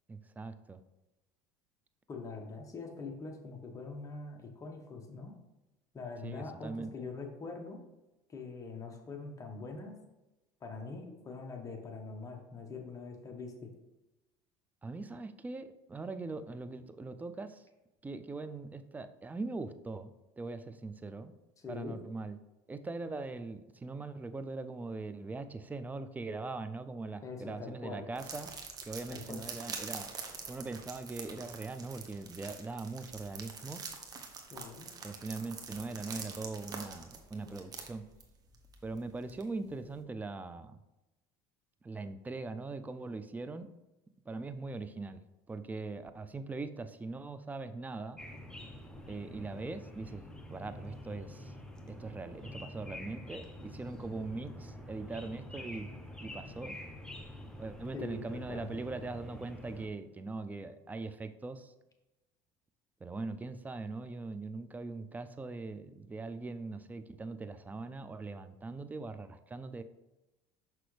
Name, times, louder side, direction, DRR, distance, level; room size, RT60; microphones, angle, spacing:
voice 1, 0.1-0.8 6.2-6.9 14.8-17.6 18.0-21.3 21.7-22.4 22.7-28.5 28.9-30.1 30.4-33.8 35.0-38.1 38.8-40.8 41.8-43.7 44.3-48.2 49.1-50.2 50.5-51.5 51.9-55.9 56.2-56.8 57.6-61.7 63.0-69.8, right 3 dB, 15° right, 11 dB, 0.4 m, -41 dB
voice 2, 2.1-5.3 5.9-7.8 8.3-10.0 10.6-13.7 21.6-22.0 27.2-28.0 29.1-29.4 34.5-34.9 57.9-58.7, left 4 dB, 25° left, 2 dB, 1.2 m, -43 dB
Packing Tape Crinkle, 28.1-39.9, right 5 dB, 30° right, 1.1 m, -46 dB
sound 1, 48.2-59.9, left 1 dB, 5° left, 0.9 m, -47 dB
6.1 x 5.8 x 3.3 m, 1.0 s
supercardioid pair, 115°, 12 cm